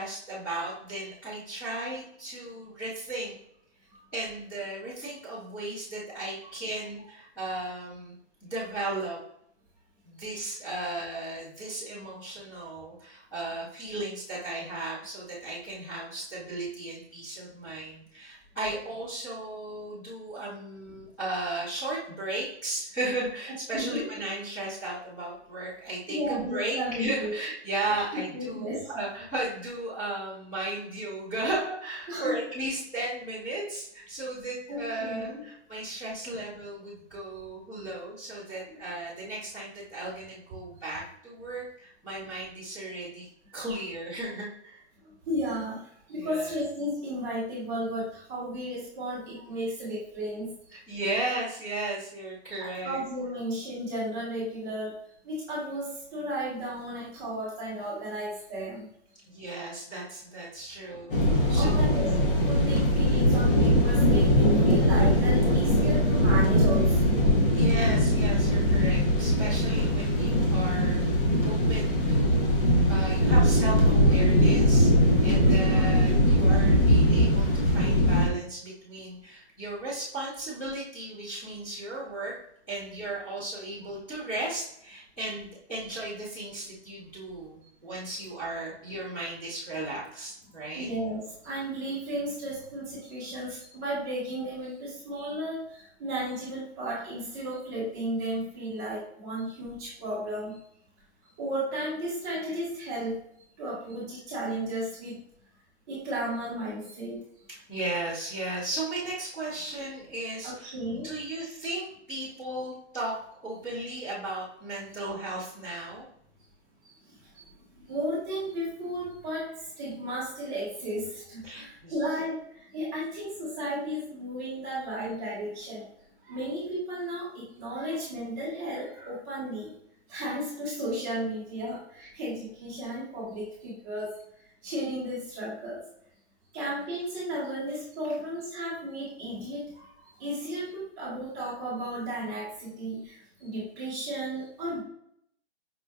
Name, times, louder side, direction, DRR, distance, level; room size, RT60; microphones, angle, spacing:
voice 1, 0.0-3.3 4.1-8.1 8.4-9.2 10.0-43.3 43.5-44.8 46.1-46.5 50.7-53.0 59.3-62.0 62.7-62.8 67.5-71.1 71.4-74.9 75.2-82.3 82.7-90.9 107.7-113.2 113.4-116.1 121.4-121.9, right 2 dB, 10° left, -15 dB, 0.8 m, -35 dB
voice 2, 23.7-24.0 26.1-27.3 28.3-28.9 32.1-32.3 34.7-35.4 38.5-38.8 45.0-50.5 52.8-54.9 55.2-58.9 60.9-61.0 61.3-62.1 62.4-67.2 75.4-76.1 90.7-100.6 101.4-103.2 103.6-105.2 105.9-107.2 110.4-111.2 116.8-117.5 117.8-125.9 126.2-129.7 130.1-135.8 136.5-144.8, right 1 dB, 15° right, -8 dB, 1.2 m, -34 dB
sound 1, 61.1-78.3, equal, 50° left, 0.9 m, -21 dB
5.5 x 2.4 x 2.3 m, 0.71 s
hypercardioid pair, 170°, 34 cm